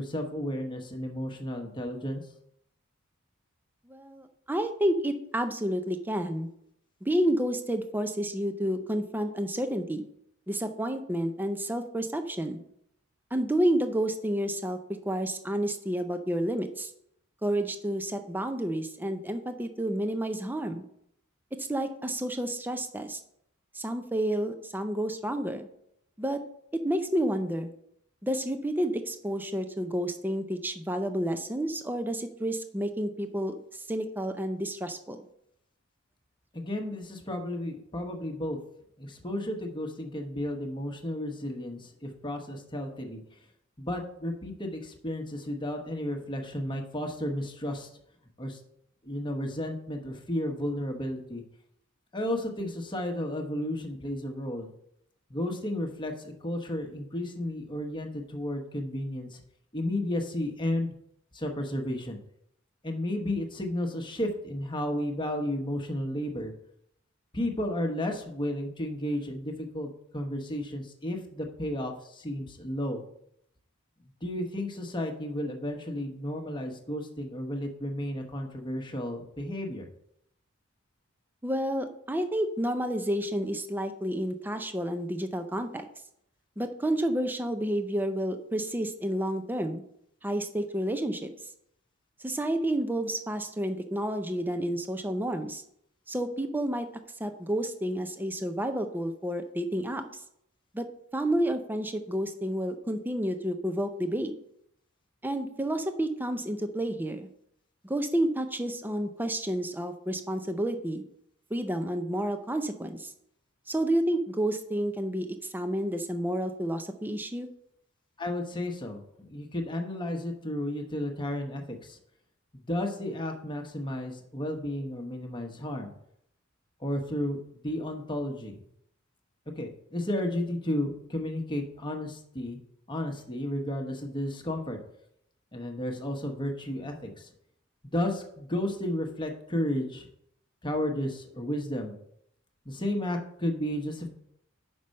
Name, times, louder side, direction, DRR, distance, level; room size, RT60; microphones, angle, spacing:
voice 1, 0.0-2.2 36.5-38.6 39.0-43.2 43.8-47.9 48.4-48.6 49.0-51.4 52.1-54.7 55.3-59.4 59.7-60.9 61.3-62.2 62.8-66.5 67.3-73.0 74.2-79.9 118.2-122.0 122.5-125.9 126.8-128.6 129.6-132.6 132.9-134.8 135.5-137.3 137.8-140.1 140.6-141.9 142.7-144.1, left 1 dB, 25° left, 3 dB, 1.1 m, -33 dB
voice 2, 3.9-6.5 7.0-10.0 10.5-12.6 13.3-16.9 17.4-20.8 21.6-23.2 23.7-25.7 26.2-26.4 26.7-27.7 28.2-35.2 81.4-85.9 86.6-89.8 90.2-91.3 92.2-95.6 96.1-96.9 97.2-100.0 100.7-100.9 101.1-104.3 105.2-107.3 107.8-111.0 111.5-113.1 113.7-117.5, right 1 dB, 10° right, 8 dB, 0.5 m, -30 dB
5.9 x 5.4 x 6.3 m, 0.73 s
head